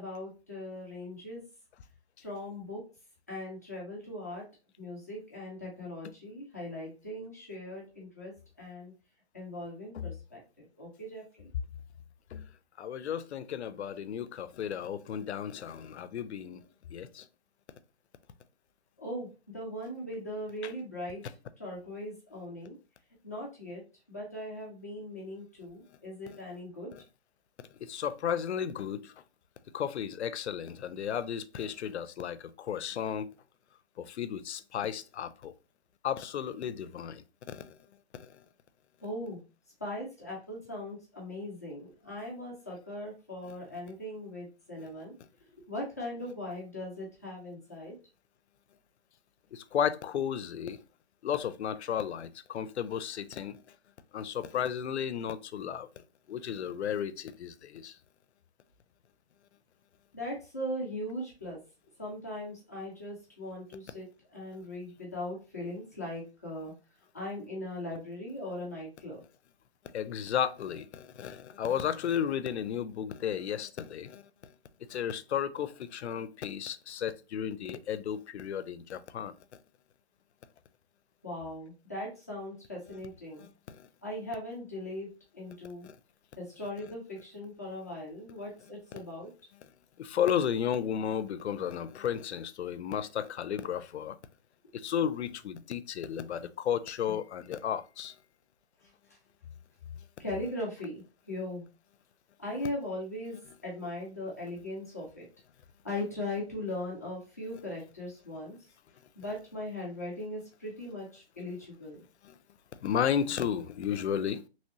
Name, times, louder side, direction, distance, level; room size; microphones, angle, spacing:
voice 1, 0.0-1.4 2.2-2.8 3.3-4.4 4.8-8.3 8.6-8.9 9.3-10.4 10.8-11.5 19.0-21.2 21.6-22.7 23.2-23.8 24.1-26.9 39.0-39.4 39.8-45.1 45.7-47.9 60.1-61.6 62.0-66.7 67.1-69.2 81.2-83.5 84.0-85.1 85.3-85.9 86.4-89.3 96.2-96.5 97.1-97.2 100.2-101.0 101.3-101.6 102.4-103.4 103.6-105.3 105.8-108.5 109.2-112.0, left 1 dB, 15° left, 0.4 m, -39 dB
voice 2, 12.8-16.6 16.9-17.3 20.6-20.7 26.3-26.4 26.9-27.0 27.8-29.1 29.7-33.3 34.0-35.5 36.0-37.7 38.1-38.3 49.5-50.8 51.2-53.6 54.1-56.0 56.3-58.0 69.9-74.2 74.9-79.3 83.4-83.9 85.8-86.0 90.0-94.2 94.7-98.1 112.2-112.3 112.8-114.4, left 8 dB, 90° left, 0.5 m, -33 dB
3.0 x 2.7 x 2.9 m
hypercardioid pair, 170°, 32 cm